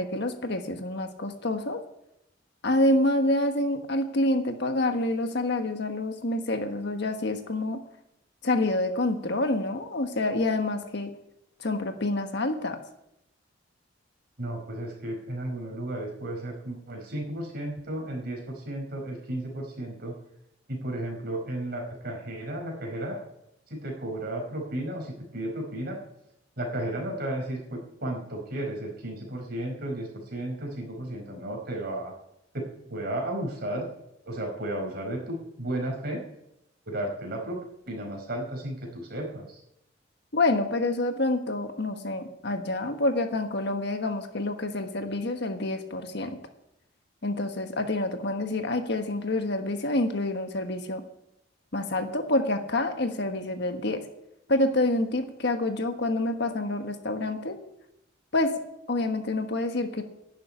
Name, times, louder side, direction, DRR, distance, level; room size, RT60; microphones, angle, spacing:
voice 1, 0.0-1.8 2.6-7.8 8.4-11.1 11.6-12.8 40.3-46.4 47.2-51.0 51.7-54.0 54.5-57.6 58.3-58.5 58.9-60.0, left 2 dB, 60° left, 6 dB, 1.4 m, -27 dB
voice 2, 14.4-20.1 20.7-23.2 23.7-26.0 26.6-32.1 32.5-33.9 34.2-36.2 36.8-37.6 37.9-39.6, right 1 dB, 55° right, 0 dB, 4.6 m, -33 dB
11.5 x 7.6 x 9.6 m, 0.82 s
head